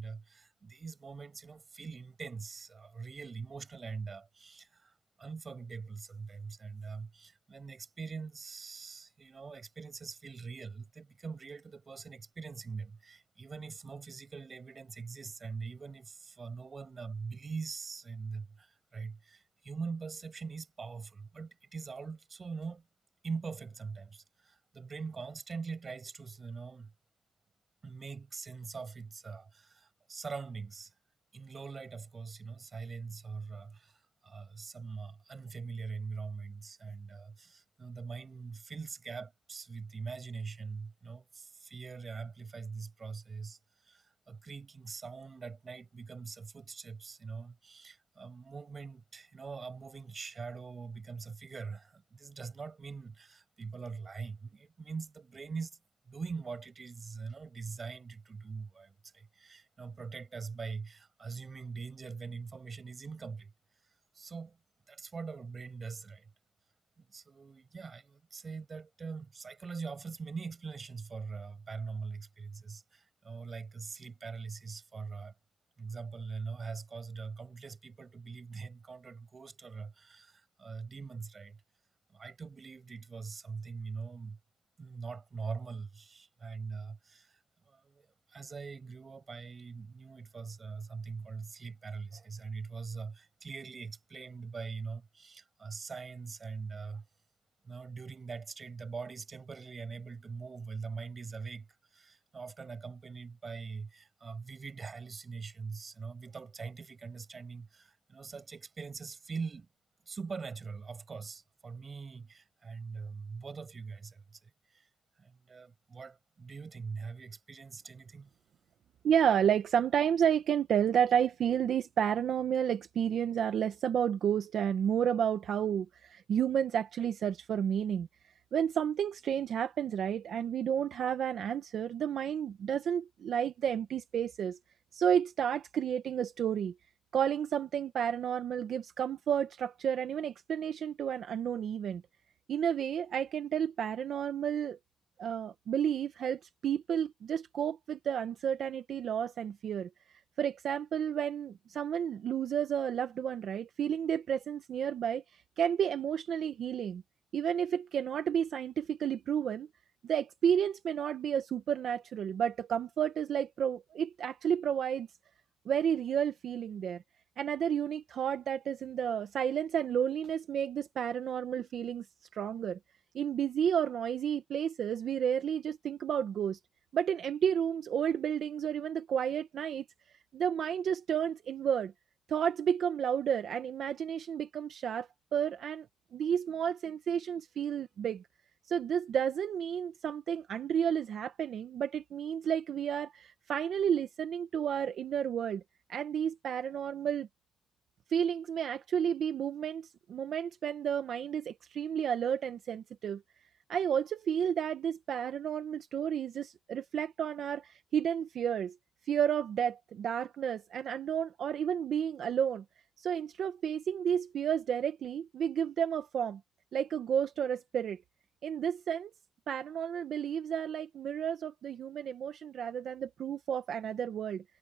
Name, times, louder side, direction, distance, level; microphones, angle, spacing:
voice 1, 0.0-22.9 23.2-26.9 27.8-31.0 31.3-55.8 56.1-63.5 63.8-64.6 64.9-66.3 67.0-75.3 75.8-81.6 82.1-84.4 84.8-97.1 97.6-109.7 110.1-114.9 115.1-118.3, right 5 dB, 40° right, 6.1 m, -43 dB
voice 2, 119.0-128.1 128.5-134.6 134.9-136.7 137.1-142.0 142.5-144.8 145.2-157.0 157.3-159.7 160.0-165.1 165.7-167.0 167.4-172.1 172.3-172.8 173.1-176.6 176.9-179.8 180.3-181.9 182.3-185.9 186.1-188.2 188.7-195.6 195.9-197.3 198.1-203.2 203.7-208.8 209.0-212.6 213.0-216.4 216.7-218.0 218.4-219.1 219.5-224.4, right 8 dB, 75° right, 1.0 m, -31 dB
cardioid pair, 95°, 0 cm